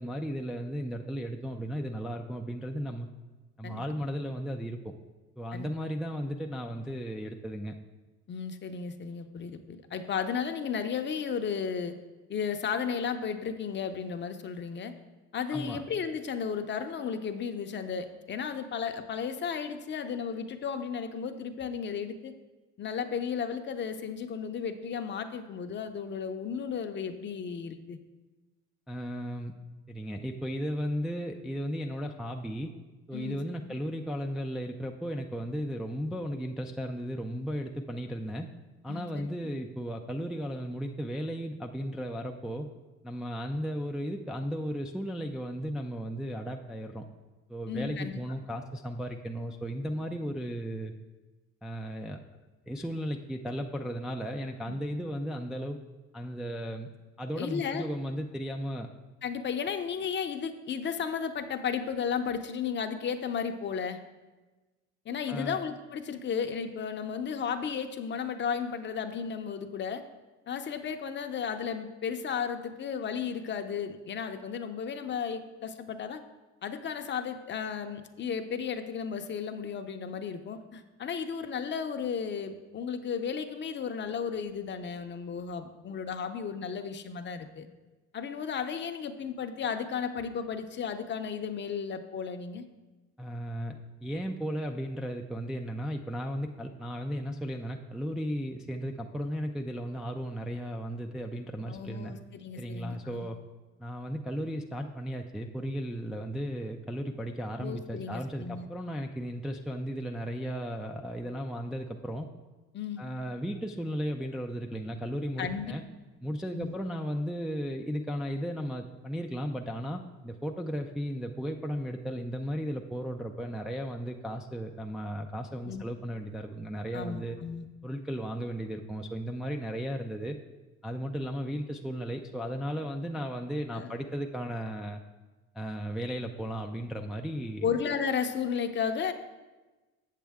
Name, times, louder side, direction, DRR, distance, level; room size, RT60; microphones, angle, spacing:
voice 1, 0.0-3.1 3.6-4.9 5.4-7.7 15.5-15.8 28.9-29.5 29.9-32.7 33.1-38.5 38.8-42.7 43.0-47.0 47.5-50.9 51.6-52.2 52.7-55.8 56.1-56.9 57.2-58.9 65.3-65.6 93.2-93.7 94.0-102.1 102.6-103.4 103.8-112.3 113.0-115.8 116.2-127.4 127.8-130.4 130.8-135.0 135.5-137.6, equal, ahead, 2 dB, 0.3 m, -35 dB
voice 2, 8.3-12.0 12.3-14.9 15.3-22.3 22.8-28.0 33.1-33.4 38.9-39.3 47.7-48.2 57.4-57.9 59.2-64.0 65.1-70.0 70.5-76.2 76.6-87.7 88.1-92.6 101.7-103.3 107.6-108.7 112.7-113.0 115.4-115.7 116.5-116.8 125.6-125.8 126.9-127.6 133.7-133.9 137.6-139.1, left 6 dB, 40° left, 8 dB, 0.6 m, -34 dB
7.8 x 7.4 x 3.5 m, 1.2 s
cardioid pair, 115°, 29 cm